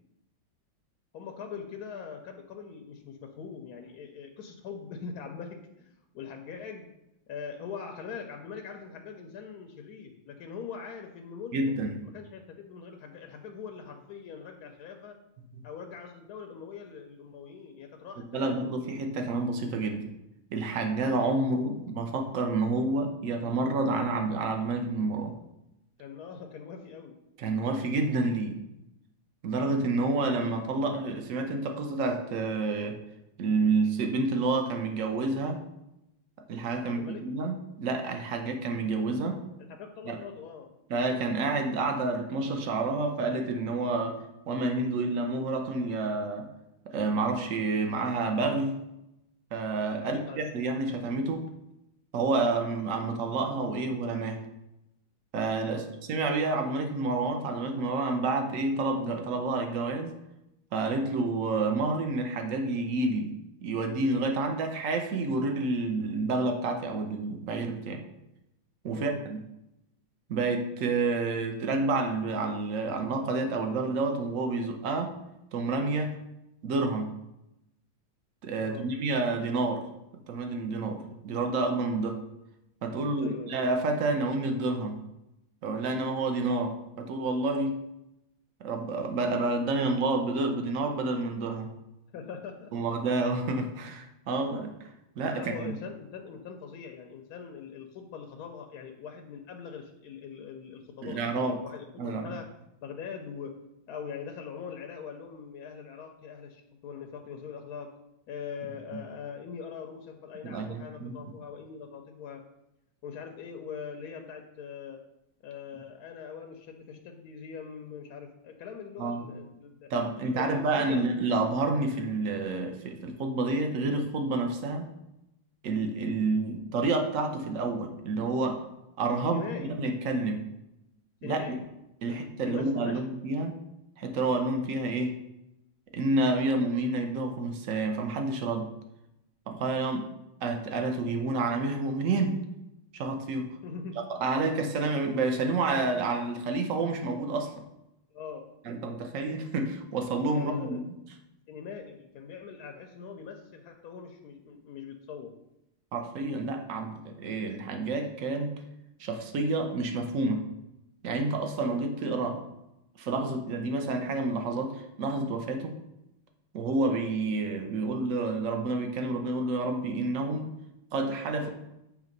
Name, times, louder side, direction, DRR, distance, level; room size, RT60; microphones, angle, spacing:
voice 1, 1.1-6.9 7.3-15.2 15.6-18.6 26.0-27.2 36.8-37.2 39.7-40.7 50.0-50.4 55.6-55.9 68.9-69.2 78.6-78.9 83.0-83.5 92.1-92.7 95.3-102.5 102.8-103.5 103.9-107.9 108.3-112.4 113.0-115.0 115.4-119.9 120.4-121.0 129.2-129.7 131.2-131.6 132.0-133.1 143.6-144.0 148.1-148.5 150.3-150.8 151.5-155.3 171.3-171.5, left 6 dB, 70° left, 4 dB, 0.9 m, -42 dB
voice 2, 11.5-12.0 15.5-15.6 18.3-20.1 20.5-25.4 27.4-28.6 29.4-33.0 33.4-35.6 36.5-39.4 40.1-40.2 40.9-46.5 46.9-48.8 49.5-51.4 52.1-54.4 55.3-60.1 60.7-63.4 63.6-68.0 68.8-69.4 70.3-75.2 75.5-76.2 76.6-77.1 78.4-79.8 80.3-82.2 82.8-85.0 85.6-87.8 88.6-91.7 92.7-95.8 101.0-101.6 102.0-102.4 108.9-109.0 110.4-111.2 119.0-119.3 119.9-124.9 125.6-128.6 129.0-130.5 131.2-131.6 132.0-133.5 134.0-135.2 135.9-138.7 139.5-140.1 140.4-142.4 142.9-143.6 144.2-147.6 148.7-150.8 155.9-158.5 159.0-160.5 161.0-162.4 163.0-165.8 166.5-170.5 170.9-171.5, right 3 dB, 60° right, 4 dB, 0.8 m, -29 dB
7.4 x 3.2 x 5.2 m, 0.87 s
omnidirectional pair, 2.2 m